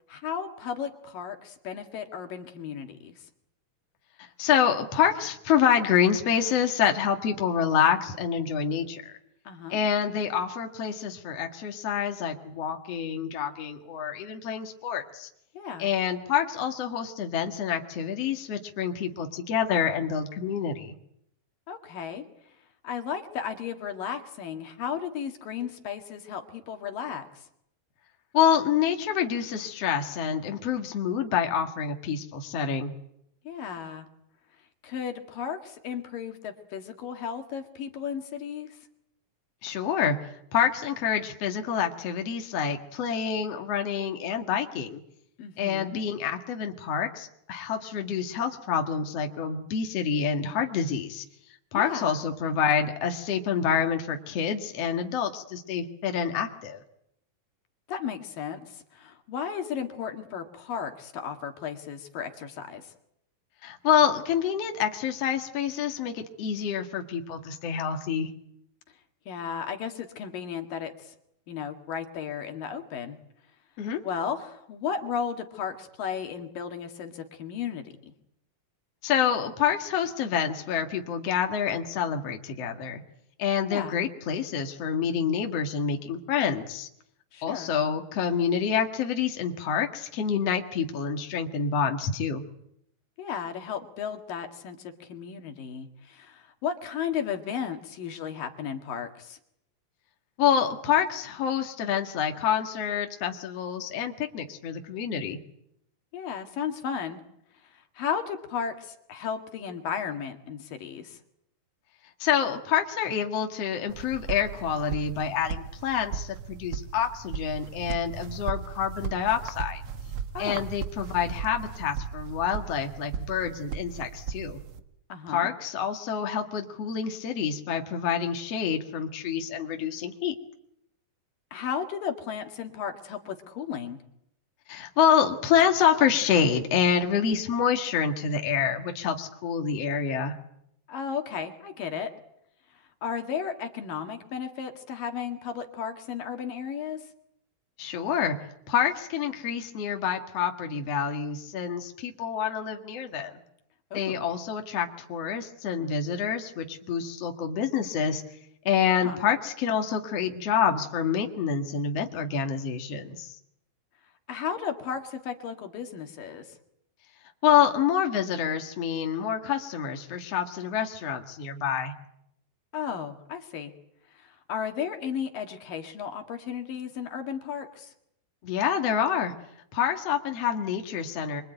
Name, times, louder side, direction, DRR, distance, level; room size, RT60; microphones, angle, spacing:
voice 1, 0.1-3.2 9.5-9.8 15.6-15.9 21.7-22.3 22.8-27.4 33.5-34.1 34.8-38.8 45.4-46.0 51.7-52.2 57.9-62.9 69.3-71.1 71.5-73.2 74.0-78.1 83.7-84.0 87.3-87.7 93.2-99.4 106.1-107.2 107.7-111.2 120.4-120.7 125.1-125.5 131.5-134.0 140.9-142.1 143.0-147.0 153.9-154.2 159.0-159.2 164.3-166.6 172.7-173.7 174.1-177.9, left 7 dB, 70° left, 5 dB, 3.6 m, -34 dB
voice 2, 4.2-9.1 9.7-15.3 15.8-20.9 28.3-32.9 39.6-40.2 40.5-45.0 45.6-51.2 51.7-56.8 63.6-68.3 73.8-74.0 79.0-83.0 83.4-86.9 87.4-92.4 100.4-105.4 112.2-119.8 120.4-124.6 125.3-130.4 134.7-140.3 147.8-148.4 148.7-153.4 153.9-158.2 158.7-163.3 167.4-171.9 178.4-179.3 179.7-181.4, left 8 dB, 50° left, 4 dB, 2.6 m, -27 dB
sound 1, 113.9-124.8, right 6 dB, 55° right, 1.7 m, -36 dB
26.0 x 24.5 x 9.1 m, 0.77 s
omnidirectional pair, 4.1 m